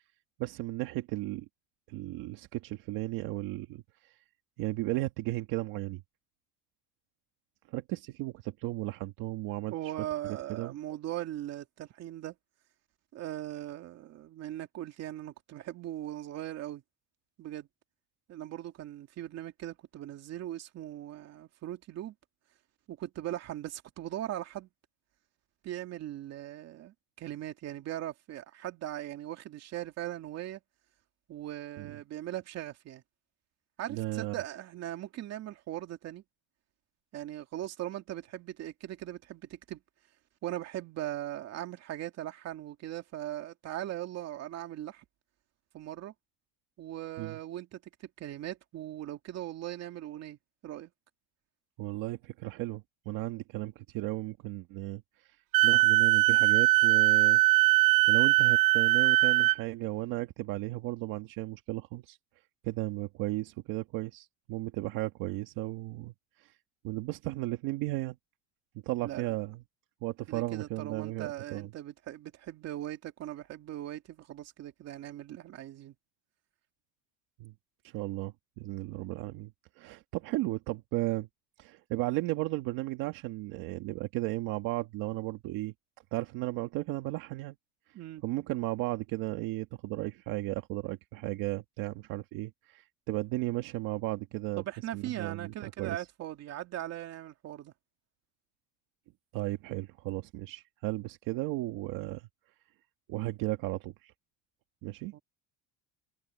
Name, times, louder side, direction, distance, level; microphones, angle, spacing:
voice 1, 0.4-1.5 1.9-4.1 4.6-6.0 7.7-9.7 10.3-10.8 31.8-31.9 33.9-34.3 47.2-47.4 51.8-55.0 55.6-57.4 58.1-62.2 62.6-66.5 66.8-68.2 68.8-69.6 70.0-71.7 77.4-77.5 77.8-79.5 79.8-81.3 81.6-85.7 86.1-87.6 88.2-94.6 94.9-96.0 99.3-102.3 103.1-104.1 104.8-105.1, right 18 dB, 60° right, 1.8 m, -35 dB
voice 2, 9.7-12.4 13.1-16.8 17.4-17.7 18.3-22.1 22.9-24.7 25.6-30.6 31.3-33.0 33.8-36.2 37.1-39.8 40.4-45.0 45.7-46.1 46.8-50.9 69.0-69.4 70.3-75.9 87.9-88.2 94.6-97.7 105.1-105.2, right 13 dB, 45° right, 2.7 m, -39 dB
Wind instrument woodwind instrument, 55.5-59.6, right 23 dB, 80° right, 0.9 m, -22 dB
cardioid pair, 155°, 37 cm